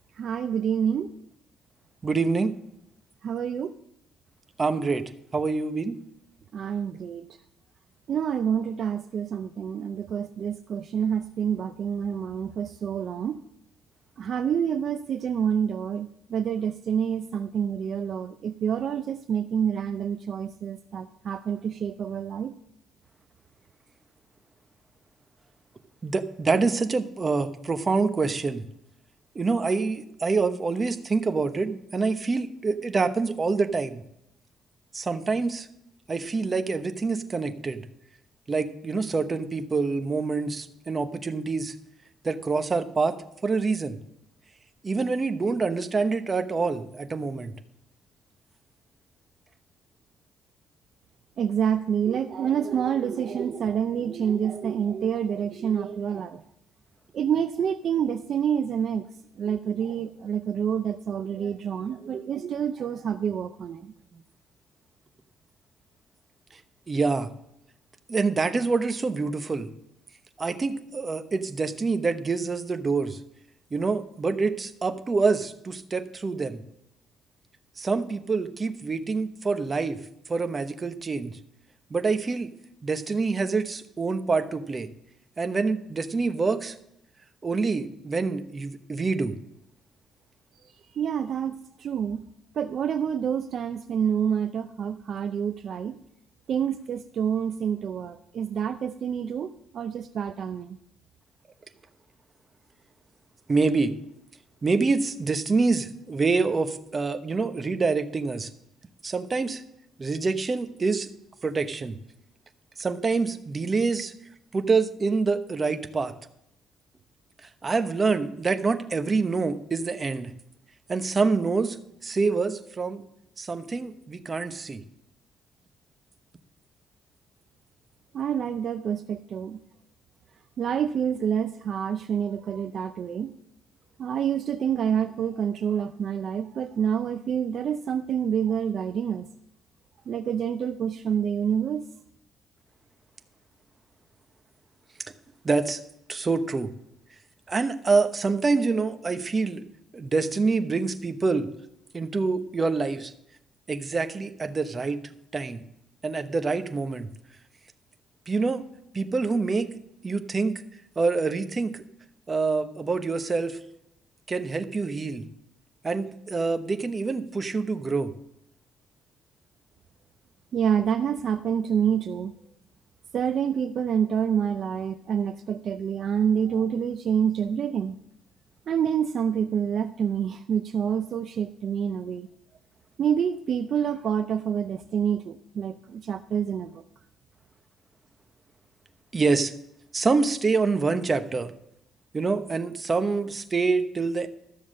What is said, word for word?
Hi, good evening. Good evening. How are you? I'm great. How are you been? I'm great. No, I wanted to ask you something and because this question has been bugging my mind for so long. Have you ever sit and wondered whether destiny is something real or if we are all just making random choices that happen to shape our life? That, that is such a uh, profound question. You know, I I al- always think about it, and I feel it it happens all the time. Sometimes I feel like everything is connected, like you know, certain people, moments, and opportunities that cross our path for a reason, even when we don't understand it at all at a moment. Exactly, like when a small decision suddenly changes the entire direction of your life. It makes me think destiny is a mix, like a re, like a road that's already drawn, but you still choose how you walk on it. Yeah, and that is what is so beautiful. I think uh, it's destiny that gives us the doors, you know, but it's up to us to step through them. Some people keep waiting for life for a magical change, but I feel destiny has its own part to play. And when destiny works, only when you- we do. Yeah, that's true. But what about those times when no matter how hard you try, things just don't seem to work? Is that destiny too, or just bad timing? Maybe, maybe it's destiny's way of uh, you know redirecting us. Sometimes rejection is protection. Sometimes delays put us in the right path. I've learned that not every no is the end, and some no's save us from something we can't see. I like that perspective. Life feels less harsh when you look at it that way. I used to think I had full control of my life, but now I feel there is something bigger guiding us, like a gentle push from the universe. That's so true. And uh, sometimes, you know, I feel destiny brings people into your lives exactly at the right time and at the right moment. You know, people who make you think or uh, rethink uh, about yourself can help you heal, and uh, they can even push you to grow. Yeah, that has happened to me too. Certain people entered my life unexpectedly and they totally changed everything. And then some people left me, which also shaped me in a way. Maybe people are part of our destiny too, like chapters in a book. Yes, some stay on one chapter, you know, and some stay till the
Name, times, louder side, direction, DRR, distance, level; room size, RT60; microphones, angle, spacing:
voice 1, 0.2-1.1 3.2-3.7 6.5-7.2 8.1-13.4 14.2-22.5 51.4-56.4 57.1-59.0 59.4-63.9 90.9-92.3 92.6-96.0 96.5-100.8 128.1-129.6 130.6-133.3 134.0-139.3 140.1-141.8 170.5-172.3 173.1-178.0 178.7-182.3 183.0-186.8, right 8 dB, 55° right, 10 dB, 0.5 m, -27 dB
voice 2, 2.0-2.5 4.6-6.0 26.0-28.6 29.3-34.0 34.9-35.7 36.1-37.8 38.5-41.7 42.2-43.2 43.4-44.0 44.8-47.5 64.1-64.2 66.9-67.3 68.1-69.7 70.4-73.2 73.7-76.6 77.8-80.0 80.3-81.4 81.9-82.5 82.8-84.9 85.4-86.7 87.4-89.3 103.5-103.9 104.6-108.5 109.0-109.6 110.0-111.1 111.4-112.0 112.8-114.1 114.5-116.1 117.6-120.3 120.9-121.8 122.0-123.0 123.4-124.8 145.4-145.8 146.1-146.7 147.5-149.6 149.9-151.5 151.9-153.1 153.7-155.0 155.3-155.6 156.0-157.1 158.3-158.6 158.9-159.7 160.0-160.5 161.0-161.8 162.3-163.6 164.3-165.3 165.8-168.1 189.1-189.5 189.9-191.5 192.1-194.3, right 4 dB, 30° right, 8 dB, 1.0 m, -26 dB
13.0 x 7.1 x 6.3 m, 0.77 s
cardioid pair, 120°, 0 cm